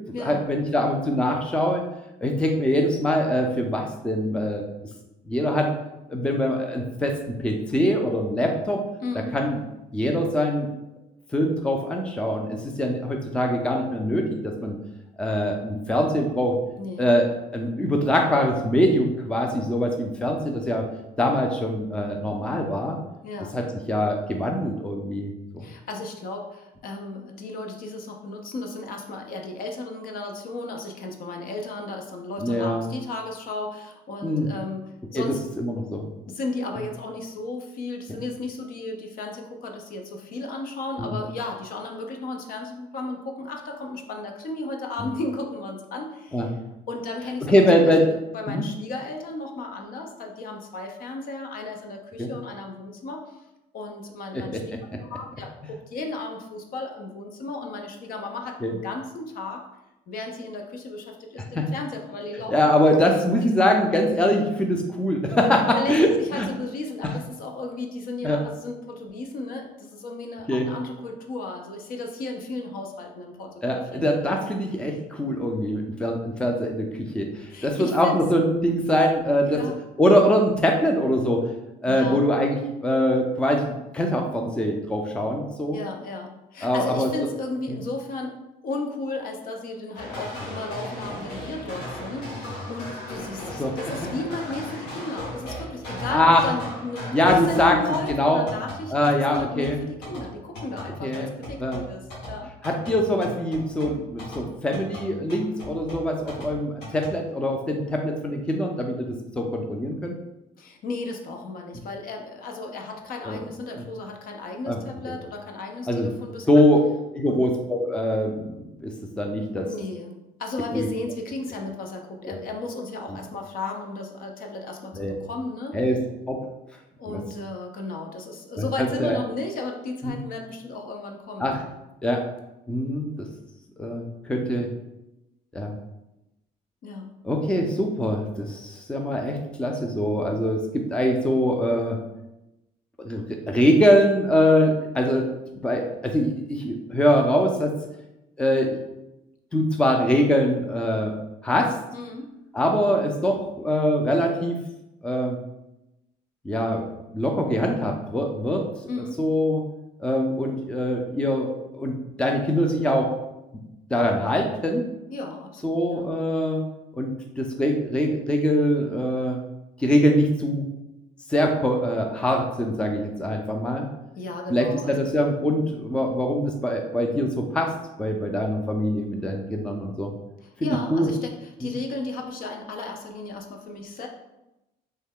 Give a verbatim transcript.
Ja. Halt, wenn ich da ab und zu nachschaue, ich denke mir jedes Mal: „Äh, für was denn?“ Weil es jeder hat wenn man 'n festen PC oder 'n Laptop, da Mhm. kann jeder seinen Film drauf anschauen. Es ist ja n heutzutage gar nicht mehr nötig, dass man, äh, 'n Fernseher braucht, Ne. äh, 'n übertragbares Medium quasi, so was wie 'n Fernseher, das ja damals schon, äh, normal war. Ja. Das hat sich ja gewandelt irgendwie so. Also, ich glaube, ähm, die Leute, die das noch benutzen, das sind erst mal eher die älteren Generationen. Also, ich kenne es bei meinen Eltern, da ist dann läuft dann abends Ja. die Tagesschau und, Mhm. ähm, Okay, das sonst ist immer noch so. sind die aber jetzt auch nicht so viel die sind jetzt nicht so die die Fernsehgucker, dass sie jetzt so viel anschauen, aber Mhm. ja, die schauen dann wirklich noch ins Fernsehprogramm und gucken: „Ach, da kommt 'n spannender Krimi heute Abend, Mhm. den gucken wir uns an.“ Ja. Und dann kenne ich's Okay, aber zum weil weil Beispiel bei meinen mhm. Schwiegereltern noch mal anders, da die haben zwei Fernseher, einer ist in der Okay. Küche und einer im Wohnzimmer. Und mein mein Schwiegerpapa, der guckt jeden Abend Fußball im Wohnzimmer und meine Schwiegermama hat Okay. 'n ganzen Tag, während sie in der Küche beschäftigt ist, den Fernseher parallel laufen Ja, aber lassen. das muss ich sagen, ganz ehrlich, ich finde es cool. Da lässt sie sich halt so berieseln, aber das ist auch irgendwie die sind ja Ja. also, sind Portugiesen, ne? Das ist irgendwie 'ne auch 'ne Okay. andere Kultur. Also, ich sehe das hier in vielen Haushalten in Portugal, Ja, finde da ich. das finde ich echt cool irgendwie mit 'n Fer 'n Fernseher in der Küche. Das wird Ich auch noch finde es so 'n Ding sein, äh, das ja. oder oder 'n Tablet oder so, äh, wo Ja. du eigentlich, äh, quasi kannst ja auch Fernsehen drauf schauen so, Ja, ja. a Also, ich aber finde es so irgendwie mhm. insofern uncool, als dass sie den halt auch immer laufen haben, wenn wir dort sind. Und du siehst Ach das so. das ist wie bei mir für die Kinder. Das ist wirklich egal, ob Ach, dann 'ne ja, du Sendung sagst es, läuft oder genau. Nachrichten, das Äh, ist ja, wie Nähe okay. für die Kinder. Die gucken da einfach, Okay, weil's äh, Bewegung ist, ja. habt ihr so was wie so 'n so Family Links oder so was auf eurem Tablet oder auf den Tablets von den Kindern, damit ihr das so kontrollieren könnt? Ne, das brauchen wir nicht, weil er also, er hat kein Ja, eigenes sind der ja. Große hat kein eigenes Ah, okay. Tablet oder kein eigenes Also, Telefon bisher so und rigoros, ähm, ist es dann nicht, dass Ne. Also, weil wir sehen's wir kriegen's ja mit, was er guckt. Er er muss uns ja auch Mhm. erst mal fragen, um das, äh, Tablet erst mal zu Ne. bekommen, ne? Hey, ist top. Und, Was äh, genau, das ist so dann weit kannst sind du wir ja noch nicht, aber die mhm. Zeiten werden bestimmt auch irgendwann kommen. Ach, ja. Mhm, das, äh, könnte ja. Ja. Okay, super. Das ist ja mal echt klasse so. Also, es gibt eigentlich so, äh, R R Regeln, äh, also, bei also, i ich höre raus, dass, äh, du zwar Regeln, äh, hast, Mhm. aber es doch, äh, relativ, äh, ja, locker gehandhabt wi wird Mhm. so, ähm, und, äh, ihr und deine Kinder sich auch daran halten, Ja, absolut, so, ja. äh, und das Reg Reg Regel äh, die Regeln nicht zu sehr ko äh, hart sind, sage ich jetzt einfach mal. Ja, Vielleicht genau, ist ja also das ja 'n Grund, wa warum das bei bei dir so passt, bei bei deiner Familie mit deinen Kindern und so. Finde ich Ja, also, cool. ich denke, die Mhm. Regeln, die habe ich ja in allererster Linie erst mal für mich sel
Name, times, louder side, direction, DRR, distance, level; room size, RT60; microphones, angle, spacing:
voice 1, 0.1-1.8 2.2-4.6 5.3-5.7 6.1-8.8 9.3-9.6 9.9-10.7 11.3-14.8 15.2-16.6 17.0-20.8 21.2-23.0 23.5-25.7 32.4-32.9 34.2-34.5 35.1-35.3 35.6-36.1 38.1-38.2 41.0-41.2 46.3-46.5 47.5-48.0 48.5-48.6 52.2-52.3 54.3-54.6 58.6-58.7 61.5-61.7 62.5-66.5 68.2-68.4 70.5-70.7 73.6-79.6 80.0-81.5 81.8-85.8 86.6-87.1 93.5-93.7 96.1-96.4 97.1-97.8 98.1-98.4 98.9-99.8 101.0-101.3 101.6-101.8 102.6-110.1 113.2-113.4 114.7-114.8 115.9-116.1 116.5-116.8 117.1-118.9 119.2-119.7 120.7-120.9 122.3-122.4 124.9-125.1 125.7-126.0 126.3-126.4 127.1-127.2 128.6-129.2 130.0-130.2 131.4-131.6 132.0-132.2 132.7-133.3 133.8-134.7 135.5-135.7 137.2-142.0 143.0-145.3 145.6-147.7 148.4-148.8 149.5-151.1 151.4-151.7 152.5-154.6 155.0-155.4 156.4-156.8 157.1-158.7 159.2-159.6 160.0-163.1 163.9-164.8 165.6-166.7 166.9-167.1 167.4-169.4 169.8-170.7 171.3-173.9 174.5-177.7 178.0-180.1 180.6-181.1 181.6-181.7, equal, 5° left, 2 dB, 0.4 m, -23 dB
voice 2, 9.0-9.4 16.8-17.1 23.2-23.6 25.6-35.4 36.3-46.6 46.9-53.4 53.7-54.7 55.0-59.7 60.1-62.5 63.2-63.3 65.7-74.1 77.5-78.2 78.9-79.0 79.3-79.8 81.9-82.2 85.7-88.4 88.6-97.2 97.5-102.5 110.6-116.7 117.3-117.5 119.6-125.8 127.0-131.7 136.8-137.1 151.9-152.3 158.9-159.2 165.1-166.1 174.2-175.0 180.4-184.1, left 2 dB, 55° left, 3 dB, 0.5 m, -34 dB
sound 1, 89.9-107.1, equal, 80° left, 1.1 m, -37 dB
3.2 x 2.1 x 3.6 m, 0.92 s
cardioid pair, 110°, 17 cm